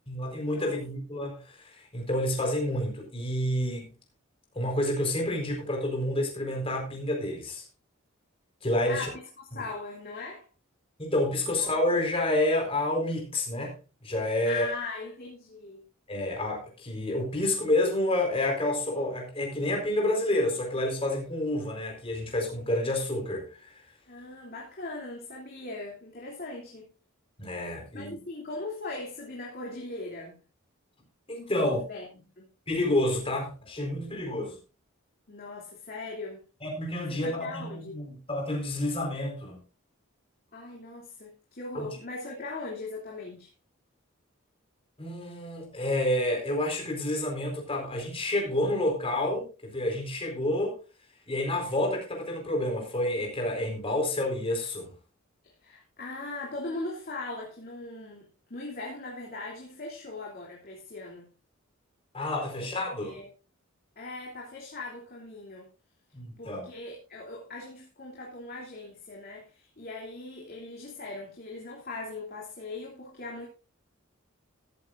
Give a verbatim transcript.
Lá tem muita vinícola, então eles fazem muito. E uma coisa que eu sempre indico para todo mundo é experimentar a pinga deles. Que lá eles Ah, chamam. pisco sour, não é? Então, o Pisco Sour já é a, o mix, né? Já é, Ah, entendi. é a, que o pisco mesmo é é aquela só, é que nem a pinga brasileira, só que lá eles fazem com uva, né? Aqui a gente faz com cana-de-açúcar. Ah, bacana, não sabia. Interessante. É, Mas e- assim, como foi subir na cordilheira de então, inverno? perigoso, tá? Achei muito perigoso. Nossa, sério? É porque no Você dia foi tava pra onde? tendo, tava tendo deslizamento. Ai, nossa, que horror. Mas foi pra onde exatamente? Hum, é, eu acho que o deslizamento tá. A gente chegou no local, quer ver? A gente chegou e aí na volta que tava tendo problema. Foi é que era é Embalse ao Yeso. Ah, todo mundo fala que num, no inverno, na verdade, fechou agora pra esse ano. Ah, lá tá fechado? Porque é, tá fechado o caminho. Então. Porque eu- eu- a gente contratou uma agência, né? E aí eles disseram que eles não fazem o passeio porque há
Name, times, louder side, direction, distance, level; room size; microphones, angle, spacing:
voice 1, 0.1-3.9 4.5-7.6 8.6-9.1 9.5-9.6 11.0-14.7 16.1-23.7 27.4-28.2 31.3-31.8 32.7-34.6 36.6-39.6 41.7-42.0 45.0-50.8 51.3-54.9 62.1-63.2 66.1-66.7, left 1 dB, 25° left, 4.4 m, -29 dB
voice 2, 8.9-10.5 11.6-11.7 14.4-15.8 24.1-26.9 27.9-30.4 31.5-32.1 32.4-32.5 35.3-36.4 37.1-37.9 40.5-43.5 55.4-61.3 62.6-62.7 63.0-63.3 64.0-65.7 66.4-73.5, left 3 dB, 45° left, 3.1 m, -39 dB
14.0 x 14.0 x 2.6 m
head